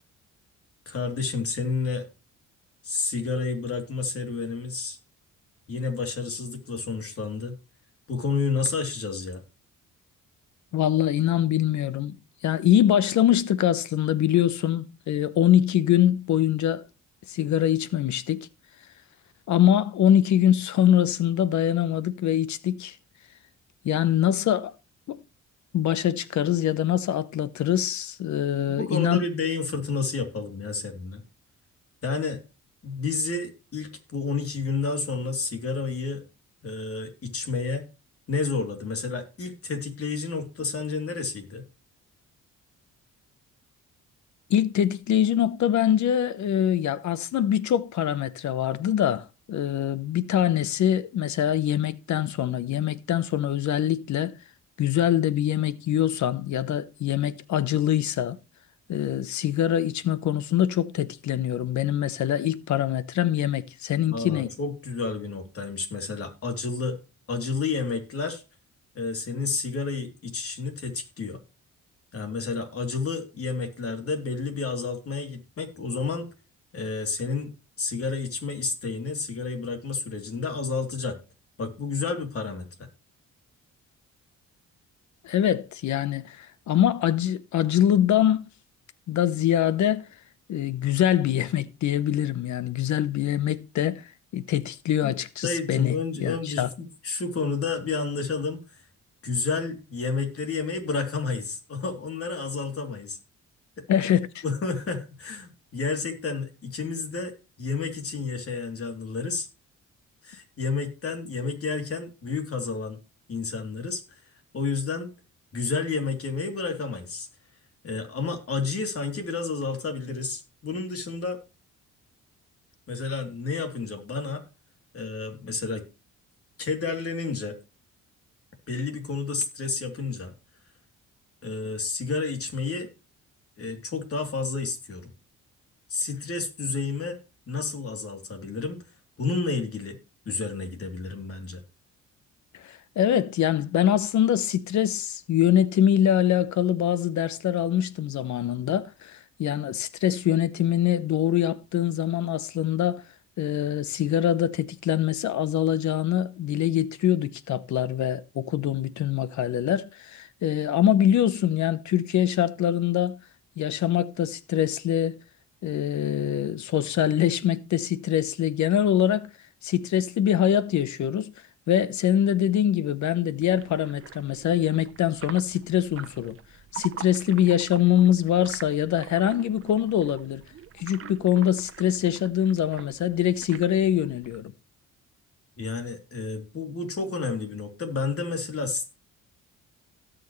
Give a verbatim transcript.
Kardeşim seninle sigarayı bırakma serüvenimiz yine başarısızlıkla sonuçlandı. Bu konuyu nasıl aşacağız ya? Vallahi inan bilmiyorum. Ya iyi başlamıştık aslında biliyorsun. Ee, on iki gün boyunca sigara içmemiştik. Ama on iki gün sonrasında dayanamadık ve içtik. Yani nasıl başa çıkarız ya da nasıl atlatırız? Ee, Bu konuda inan bir beyin fırtınası yapalım ya seninle. Yani bizi ilk bu on iki günden sonra sigarayı e, içmeye ne zorladı? Mesela ilk tetikleyici nokta sence neresiydi? ilk tetikleyici nokta bence e, ya aslında birçok parametre vardı da e, bir tanesi mesela yemekten sonra yemekten sonra özellikle güzel de bir yemek yiyorsan ya da yemek acılıysa e, sigara içme konusunda çok tetikleniyorum. Benim mesela ilk parametrem yemek. Seninki Aa, ne? çok güzel bir noktaymış. Mesela acılı acılı yemekler e, senin sigarayı içişini tetikliyor. Yani mesela acılı yemeklerde belli bir azaltmaya gitmek o zaman e, senin sigara içme isteğini sigarayı bırakma sürecinde azaltacak. Bak bu güzel bir parametre. Evet yani ama acı acılıdan da ziyade e, güzel bir yemek diyebilirim. Yani güzel bir yemek de e, tetikliyor açıkçası Dayıcım beni. önce, Yani önce şah. şu, şu konuda bir anlaşalım. Güzel yemekleri yemeyi bırakamayız. Onları azaltamayız. Evet. Gerçekten ikimiz de yemek için yaşayan canlılarız. Yemekten yemek yerken büyük haz alan insanlarız. O yüzden güzel yemek yemeyi bırakamayız. Ee, ama acıyı sanki biraz azaltabiliriz. Bunun dışında mesela ne yapınca bana e, mesela kederlenince belli bir konuda stres yapınca e, sigara içmeyi e, çok daha fazla istiyorum. Stres düzeyimi nasıl azaltabilirim? Bununla ilgili üzerine gidebilirim bence. Evet yani ben aslında stres yönetimiyle alakalı bazı dersler almıştım zamanında. Yani stres yönetimini doğru yaptığın zaman aslında e, sigarada tetiklenmesi azalacağını dile getiriyordu kitaplar ve okuduğum bütün makaleler. E, ama biliyorsun yani Türkiye şartlarında yaşamak da stresli, e, sosyalleşmek de stresli, genel olarak stresli bir hayat yaşıyoruz. Ve senin de dediğin gibi ben de diğer parametre mesela yemekten sonra stres unsuru. Stresli bir yaşamımız varsa ya da herhangi bir konu da olabilir. Küçük bir konuda stres yaşadığım zaman mesela direkt sigaraya yöneliyorum. Yani e, bu, bu çok önemli bir nokta. Ben de mesela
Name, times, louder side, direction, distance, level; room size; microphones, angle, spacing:
voice 1, 0.9-2.1 2.8-5.0 5.7-7.6 8.1-9.4 28.8-31.2 32.0-32.4 32.8-36.2 36.6-37.8 38.3-41.7 64.1-67.0 67.3-68.4 68.9-71.4 72.1-76.3 76.7-77.5 77.8-81.2 81.6-82.9 95.4-98.6 99.2-103.2 103.8-103.9 104.4-109.5 110.2-113.0 113.3-114.2 114.5-115.1 115.5-117.3 117.8-121.4 122.9-124.4 124.9-125.8 126.6-127.6 128.7-130.3 131.4-132.9 133.6-135.1 135.9-137.2 137.5-138.8 139.2-140.0 140.2-141.6 185.6-188.9, left 4 dB, 50° left, 3.2 m, -30 dB
voice 2, 10.7-12.2 12.4-16.8 17.3-18.5 19.5-23.0 23.8-24.7 25.1-25.2 25.7-29.2 44.5-54.4 54.8-58.4 58.9-64.5 85.2-88.4 89.1-90.1 90.5-95.9 96.2-96.7 103.9-104.4 142.5-153.0 153.4-163.2 163.6-165.2 165.6-169.3 169.6-171.3 171.7-176.4 176.7-180.4 180.8-184.5, left 11 dB, 70° left, 0.9 m, -24 dB
sound 1, 173.4-184.4, right 9 dB, 45° right, 0.9 m, -44 dB
17.5 x 6.4 x 3.2 m
cardioid pair, 90°, 30 cm